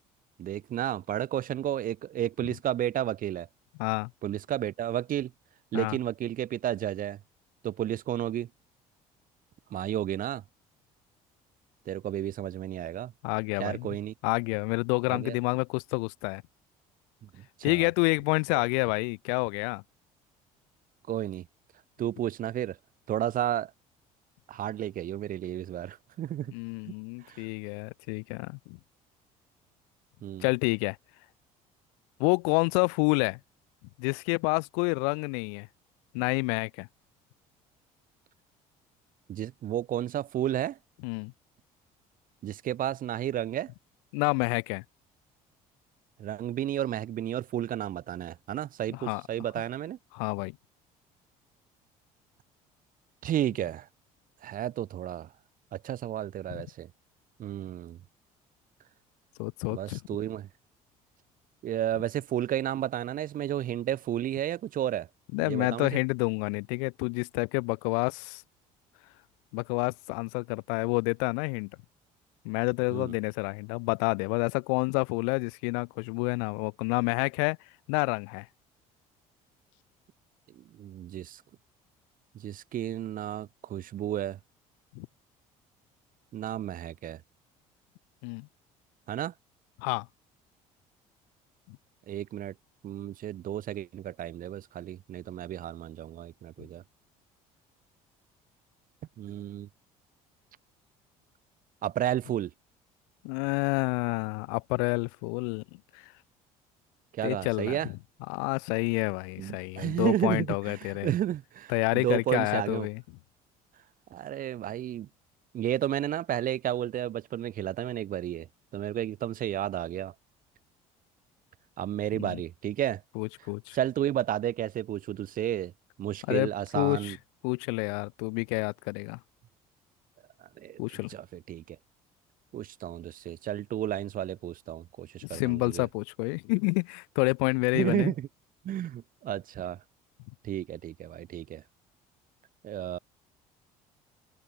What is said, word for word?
देखना पढ़ क्वेश्चन को। एक एक पुलिस का बेटा वकील है। हाँ। पुलिस का बेटा वकील। हाँ। लेकिन वकील के पिता जज है। तो पुलिस कौन होगी? माँ ही होगी ना। तेरे को अभी भी समझ में नहीं आएगा। आ गया खैर भाई। कोई नहीं। आ गया, मेरे दो आ ग्राम के गया। दिमाग में कुछ तो घुसता है। अच्छा। ठीक है, तू एक पॉइंट से आ गया भाई, क्या हो गया? कोई नहीं। तू पूछना फिर। थोड़ा सा हार्ड लेके आइयो मेरे लिए इस बार। हम्म ठीक है ठीक है। हम्म। चल ठीक है। वो कौन सा फूल है जिसके पास कोई रंग नहीं है, ना ही महक है? जिस वो कौन सा फूल है हम्म। जिसके पास ना ही रंग है, ना महक है। रंग भी नहीं और महक भी नहीं, और फूल का नाम बताना है है ना? सही पूछ हाँ। सही बताया ना मैंने? हाँ भाई। ठीक है। है तो थोड़ा अच्छा सवाल तेरा वैसे। हम्म। सोच सोच। बस तू ही मैं ये वैसे फूल का ही नाम बताना ना, इसमें जो हिंट है फूल ही है या कुछ और है? नहीं, ये मैं बता तो मुझे। हिंट दूंगा नहीं, ठीक है? तू जिस टाइप के बकवास बकवास आंसर करता है वो देता है ना हिंट। मैं तो तेरे को हम्म। देने से रहा हिंट, अब बता दे बस, ऐसा कौन सा फूल है जिसकी ना खुशबू है, ना वो ना महक है, ना रंग है? जिस जिसकी ना खुशबू है, ना महक है हम्म। है ना? हाँ। एक मिनट। मुझे दो सेकंड का टाइम दे बस खाली, नहीं तो मैं भी हार मान जाऊंगा। एक मिनट हो जा। हम्म। अप्रैल फूल। आ, अप्रैल फूल। क्या तेज कहा? चल सही रहा है। है। हाँ सही है भाई, सही है, दो पॉइंट हो गए तेरे। तैयारी दो करके पॉइंट से आया आगे तू हो। भी। अरे भाई, ये तो मैंने ना पहले क्या बोलते हैं बचपन में खेला था मैंने एक बार ये, तो मेरे को एकदम से याद आ गया। अब मेरी हम्म, बारी, ठीक है। पूछ पूछ। चल तू ही बता दे कैसे पूछूं तुझसे। अरे मुश्किल पूछ। आसान। पूछ ले यार, तू भी क्या याद करेगा। अरे पूछ रुक लो। जा फिर, ठीक है। पूछता हूँ तुझसे, चल टू लाइंस वाले पूछता हूँ, कोशिश करता हूँ सिंपल सा तुझे। पूछ कोई। थोड़े पॉइंट मेरे ही बने। अच्छा। ठीक है ठीक है भाई, ठीक है।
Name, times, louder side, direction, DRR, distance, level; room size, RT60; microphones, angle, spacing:
voice 1, 0.4-3.5 4.2-5.3 5.7-7.2 7.6-8.5 9.7-10.4 11.9-13.1 13.6-14.1 15.1-15.4 17.3-17.9 18.5-18.6 21.1-21.5 22.0-22.8 23.1-23.7 24.5-26.5 26.8-26.9 27.2-27.5 30.2-30.4 39.3-40.8 42.4-43.7 46.2-50.0 53.2-53.9 54.4-55.3 55.7-56.9 57.4-58.0 59.7-60.5 61.6-65.1 65.4-66.0 72.9-73.1 80.6-81.4 82.4-84.4 86.3-87.2 89.1-89.3 92.1-92.5 92.8-96.8 99.2-99.7 101.8-102.5 107.1-107.9 109.4-112.9 114.1-115.1 115.5-118.5 118.7-120.1 121.8-123.0 123.7-125.7 126.0-127.2 130.4-130.8 131.1-131.8 132.5-135.9 137.7-138.3 138.6-139.8 140.4-141.6 142.6-143.0, right 11 dB, 50° right, 0.9 m, -32 dB
voice 2, 3.8-4.1 5.7-6.0 13.2-14.0 14.2-16.4 17.6-19.8 26.5-28.8 30.4-31.0 32.2-33.4 34.0-35.7 36.1-36.9 41.0-41.3 44.1-44.8 48.9-49.2 50.1-50.6 56.5-56.7 59.4-60.0 65.3-68.4 69.5-71.7 72.4-77.6 77.9-78.5 84.9-85.1 88.2-88.5 89.8-90.1 91.7-91.8 103.2-106.1 107.2-107.8 108.3-111.1 111.7-113.0 122.2-122.4 123.2-123.8 126.3-126.5 126.7-127.2 127.4-129.2 130.8-131.1 135.2-138.1, left 40 dB or more, 75° left, 0.8 m, -29 dB
open air
hypercardioid pair, 65°, 18 cm